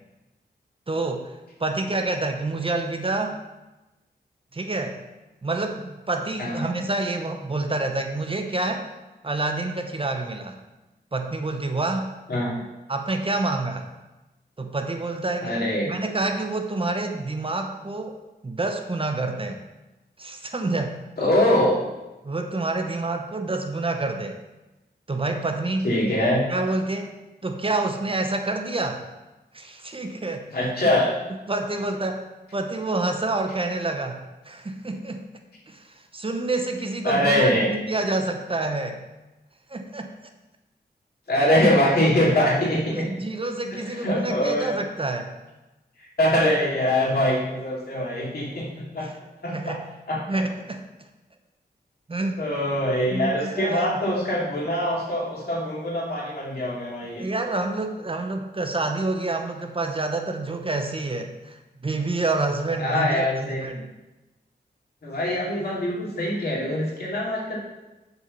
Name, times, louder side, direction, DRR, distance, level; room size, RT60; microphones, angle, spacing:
voice 1, 0.9-3.4 4.5-5.0 5.4-8.9 9.2-10.6 11.1-12.1 12.9-13.9 14.6-15.6 15.9-19.6 20.2-21.0 22.2-24.4 25.1-25.9 26.5-27.1 27.4-29.0 29.5-30.4 31.5-32.2 32.5-35.2 35.7-39.0 39.7-40.1 42.9-45.3 49.0-49.1 49.5-49.8 50.3-50.8 52.1-52.4 53.1-53.9 57.2-63.3 63.6-63.9, right 2 dB, 30° right, 5 dB, 0.8 m, -28 dB
voice 2, 6.4-6.8 12.3-12.5 15.4-15.9 21.2-21.8 25.8-26.4 30.5-31.1 37.0-37.7 41.3-43.1 43.7-44.8 46.0-49.1 49.4-49.8 50.1-50.2 52.4-57.3 62.8-63.7 65.0-67.6, left 1 dB, 65° left, -4 dB, 2.7 m, -23 dB
7.9 x 4.5 x 6.8 m, 1.1 s
wide cardioid pair, 85°, 17 cm